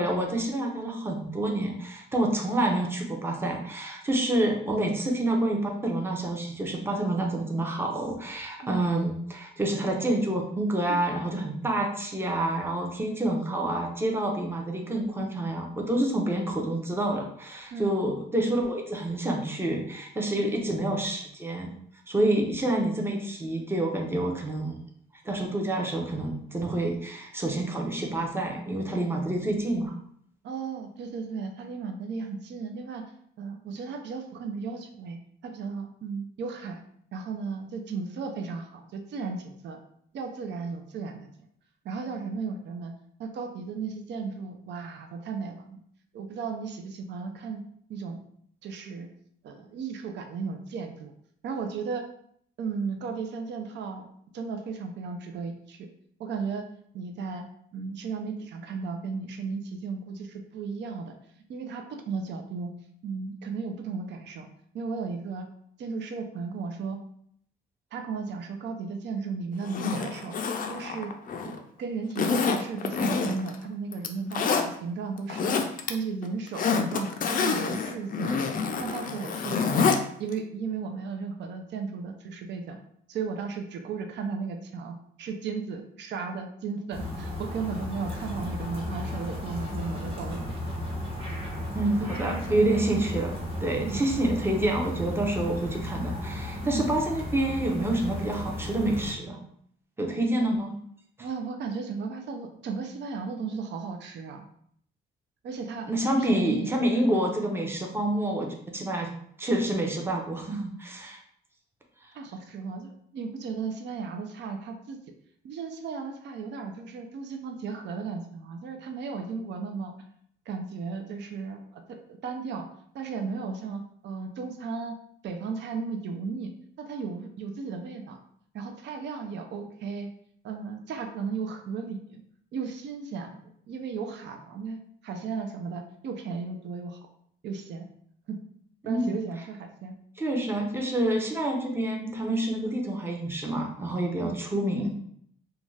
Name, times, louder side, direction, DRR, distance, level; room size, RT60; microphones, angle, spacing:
voice 1, 0.0-21.8 22.1-24.8 25.2-29.9 91.7-93.3 93.6-99.4 100.0-100.8 105.9-109.1 109.4-111.2 138.8-139.2 140.2-145.0, right 1 dB, 10° right, 1 dB, 0.6 m, -28 dB
voice 2, 30.4-33.0 33.4-35.2 35.4-36.8 37.1-39.8 40.1-41.3 41.8-42.9 43.2-45.8 46.1-47.6 47.9-48.2 48.6-49.1 49.4-51.1 51.4-52.0 52.6-54.1 54.3-55.9 56.2-56.6 56.9-57.4 57.7-61.1 61.5-62.7 63.0-64.5 64.7-65.5 65.8-67.0 67.9-70.3 70.7-71.1 71.4-75.5 75.9-78.5 78.8-79.9 80.2-82.8 83.1-90.4 92.0-92.8 93.8-94.1 96.6-96.8 101.2-104.4 105.4-105.9 106.2-106.7 112.1-115.0 115.4-119.9 120.5-121.8 122.1-122.6 122.9-125.0 125.2-126.5 126.8-128.2 128.5-130.1 130.4-132.2 132.5-137.0 137.4-137.8 138.3-138.4 138.8-140.0 144.1-144.4, right 5 dB, 60° right, 4 dB, 0.5 m, -35 dB
Zipper (clothing), 69.6-71.6 72.2-73.6 73.9-74.7 75.2-75.9 76.2-80.0 80.3-80.4, left 5 dB, 45° left, 0.4 m, -27 dB
sound 1, 86.9-99.1, left 1 dB, 30° right, 1.0 m, -35 dB
2.4 x 2.2 x 3.2 m, 0.66 s
cardioid pair, 90°, 20 cm